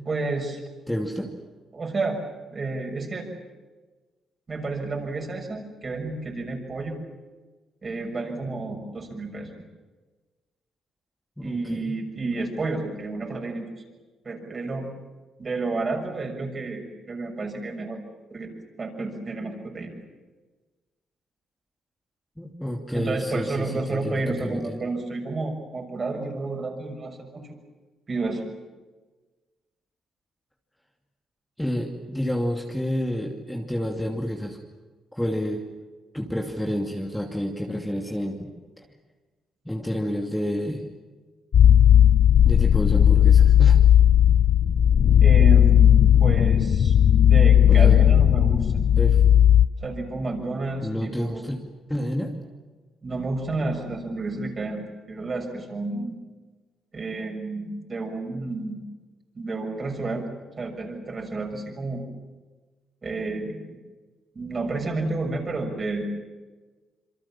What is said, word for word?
Pues, ¿Te gusta? o sea, eh, es que me parece, la hamburguesa esa que venden, que tiene pollo, eh, vale como doce mil pesos. Ok. Y, y es pollo, o sea, tiene buena proteína. Entonces, pues, es lo, de lo barato es lo que, lo que me parece que es mejor, porque ah, pues, tiene más proteína. Ok, Entonces, por sí, eso sí, lo, sí, lo te suelo entiendo pedir, o sea, cuando, totalmente. cuando estoy como, como apurado y quiero algo rápido y no hacer mucho, pido eso. Eh, digamos que en temas de hamburguesas, ¿cuál es tu preferencia? O sea, ¿qué, qué prefieres en, en términos de, de tipos de hamburguesas? Em, pues de O sea, cadena no me gustan. pref- O sea, tipo McDonald's, ¿no te tipo... gusta la cadena? No me gustan las, las hamburguesas de cadena, prefiero las que son em, de un, de un restaurante. O sea, de, de restaurante así como, eh, no precisamente gourmet, pero de,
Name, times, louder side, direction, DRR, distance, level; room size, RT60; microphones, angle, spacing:
voice 1, 0.1-0.6 1.7-2.2 2.5-3.3 4.5-7.0 7.8-9.5 11.4-13.6 14.2-14.9 15.4-18.0 18.3-18.5 18.8-19.9 22.9-27.5 28.1-28.4 45.2-46.9 47.3-48.9 49.8-51.5 53.0-56.1 56.9-58.8 59.3-60.2 60.6-62.0 63.0-63.6 64.3-66.1, right 3 dB, 35° right, 3 dB, 6.4 m, -30 dB
voice 2, 0.9-1.3 11.4-12.0 22.4-23.6 23.9-24.8 31.6-34.6 35.1-35.6 36.1-38.5 39.6-40.8 42.4-43.8 47.7-48.0 49.0-49.2 50.8-51.6 51.9-52.3, equal, 5° left, 1 dB, 2.6 m, -29 dB
sound 1, 41.5-49.7, left 10 dB, 60° left, 0.8 m, -16 dB
27.0 x 23.5 x 7.4 m, 1.3 s
cardioid pair, 90°, 0 cm